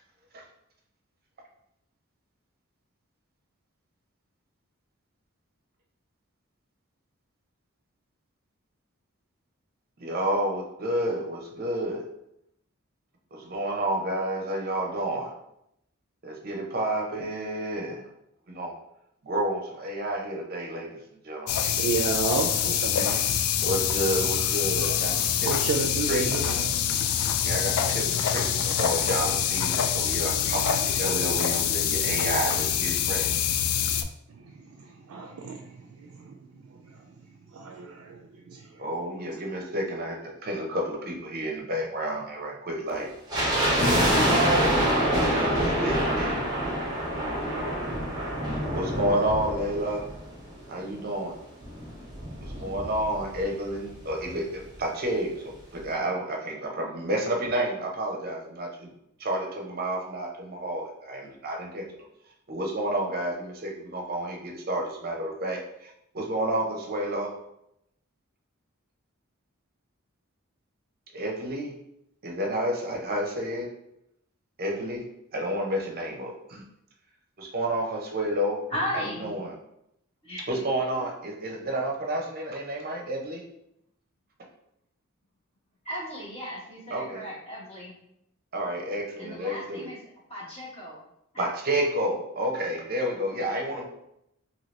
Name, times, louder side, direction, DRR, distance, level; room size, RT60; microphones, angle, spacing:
voice 1, 10.0-12.1 13.3-15.3 16.2-18.1 18.5-18.7 19.2-21.6 23.6-25.7 26.1-26.2 27.4-33.3 38.8-43.1 45.3-46.4 48.7-50.0 50.7-51.4 52.4-58.9 59.2-62.1 62.5-67.3 71.1-71.7 72.2-73.7 74.6-75.0 75.3-76.6 77.4-78.6 78.9-79.5 80.5-83.4 86.9-87.2 88.5-89.9 91.4-93.9, right 1 dB, 45° right, 1 dB, 0.6 m, -30 dB
sound 1, 21.5-34.0, left 9 dB, 85° left, 0.3 m, -25 dB
voice 2, 21.8-23.2 25.5-26.8 34.3-37.1 37.5-38.8, right 4 dB, 80° right, 4 dB, 0.4 m, -32 dB
sound 2, 43.3-50.6 50.8-50.9 51.6-53.4 53.7-53.8 54.0-54.3 54.8-54.9, right 1 dB, 20° right, 1.0 m, -26 dB
voice 3, 78.7-79.3 80.2-80.4 85.8-87.9 89.2-90.0 90.3-91.0 91.3-91.4, equal, 30° left, -8 dB, 1.4 m, -35 dB
2.8 x 2.8 x 3.2 m, 0.80 s
head